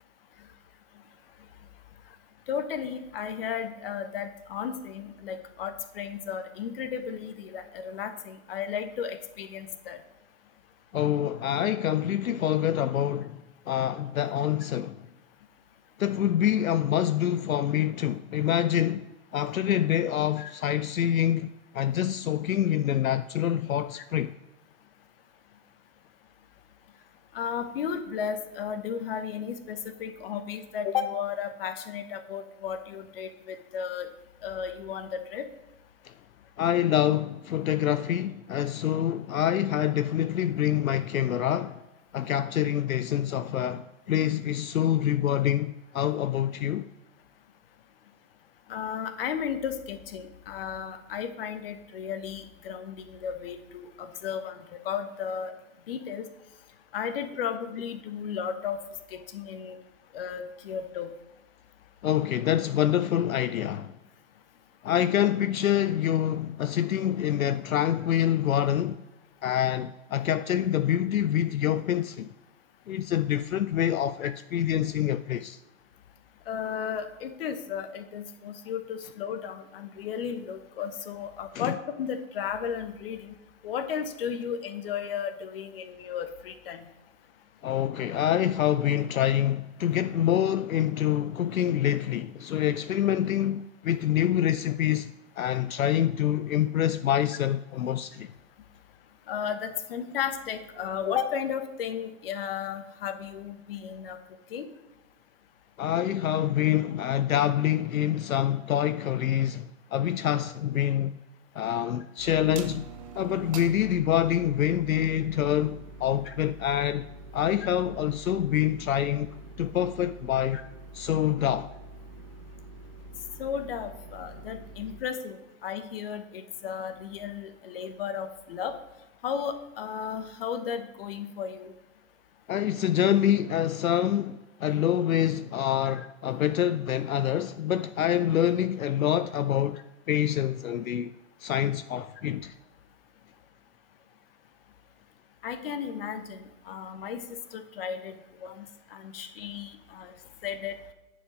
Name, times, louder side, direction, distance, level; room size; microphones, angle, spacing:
voice 1, 2.5-10.0 20.4-20.5 24.0-24.1 27.3-34.1 34.4-35.5 48.7-55.5 55.9-56.3 56.9-58.8 59.1-59.8 60.1-61.1 74.2-74.3 76.5-83.3 83.6-86.8 99.3-104.2 104.5-104.7 116.2-116.4 123.4-128.7 129.2-131.7 145.4-148.2 148.4-148.7 148.9-150.1 150.4-150.8, left 8 dB, 40° left, 1.1 m, -34 dB
voice 2, 10.9-13.4 13.7-15.1 16.0-24.3 36.0-36.1 36.6-41.8 42.1-46.9 62.0-64.0 64.8-69.0 69.4-72.3 72.9-75.6 81.5-81.7 87.6-98.3 105.8-111.1 111.5-112.9 113.2-117.1 117.3-119.3 119.6-120.6 120.9-121.7 132.5-139.8 140.1-141.1 141.4-142.5, left 11 dB, 75° left, 0.5 m, -26 dB
sound 1, 112.2-125.0, right 3 dB, 25° right, 0.6 m, -45 dB
9.9 x 4.9 x 5.4 m
hypercardioid pair, 135°, 42 cm